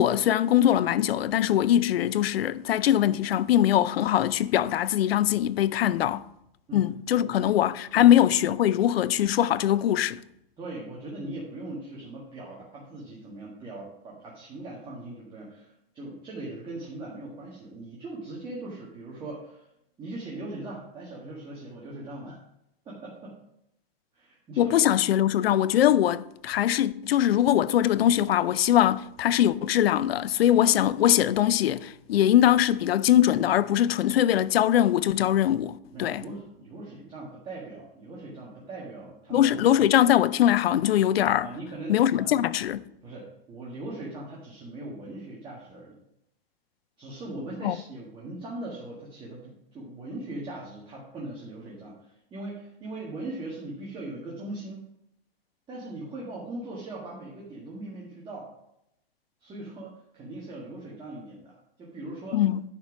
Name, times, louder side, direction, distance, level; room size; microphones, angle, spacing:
voice 1, 0.0-6.2 6.7-10.2 24.6-36.2 39.3-41.5 41.9-42.9 47.6-47.8 62.3-62.6, left 11 dB, 90° left, 0.5 m, -22 dB
voice 2, 6.7-7.4 7.9-8.1 10.6-19.7 20.0-22.4 22.9-23.4 24.1-24.7 35.9-39.6 41.4-42.5 43.0-46.0 47.0-54.8 55.7-58.5 59.4-62.4, right 2 dB, 15° right, 1.7 m, -40 dB
10.5 x 4.6 x 4.9 m
hypercardioid pair, 150°, 29 cm